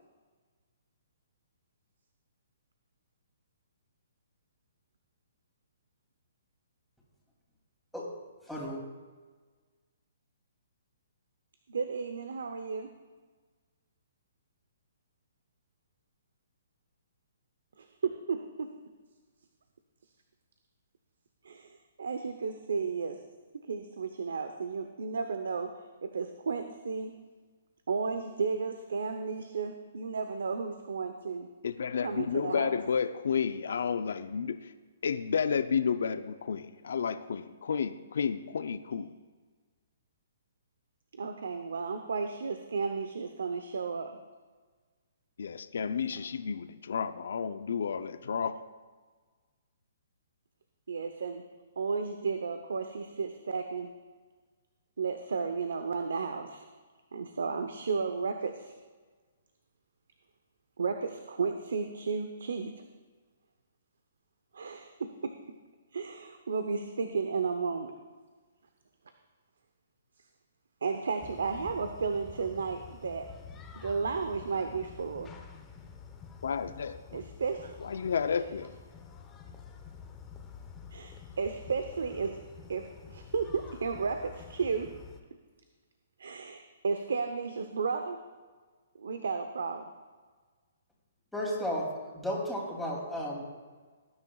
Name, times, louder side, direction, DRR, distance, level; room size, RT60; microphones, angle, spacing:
voice 1, 8.4-8.8 91.3-93.5, equal, ahead, -4 dB, 2.8 m, -34 dB
voice 2, 11.7-12.9 17.8-18.7 21.4-23.2 23.6-27.1 27.9-31.5 32.0-32.8 41.1-44.2 46.1-46.2 50.9-51.4 51.8-53.9 55.0-56.6 57.1-58.7 60.8-62.8 64.5-65.6 65.9-68.0 70.2-70.3 70.8-73.3 73.7-75.3 77.1-77.8 80.9-82.4 82.7-85.0 86.2-88.2 89.0-89.9, right 5 dB, 80° right, 7 dB, 0.7 m, -33 dB
voice 3, 31.6-34.7 35.0-39.1 45.4-48.6 76.4-77.2 77.8-78.8, left 6 dB, 75° left, 10 dB, 0.5 m, -31 dB
sound 1, 71.2-85.2, left 6 dB, 15° left, 1.0 m, -49 dB
18.0 x 9.7 x 2.4 m, 1.4 s
hypercardioid pair, 150°, 0 cm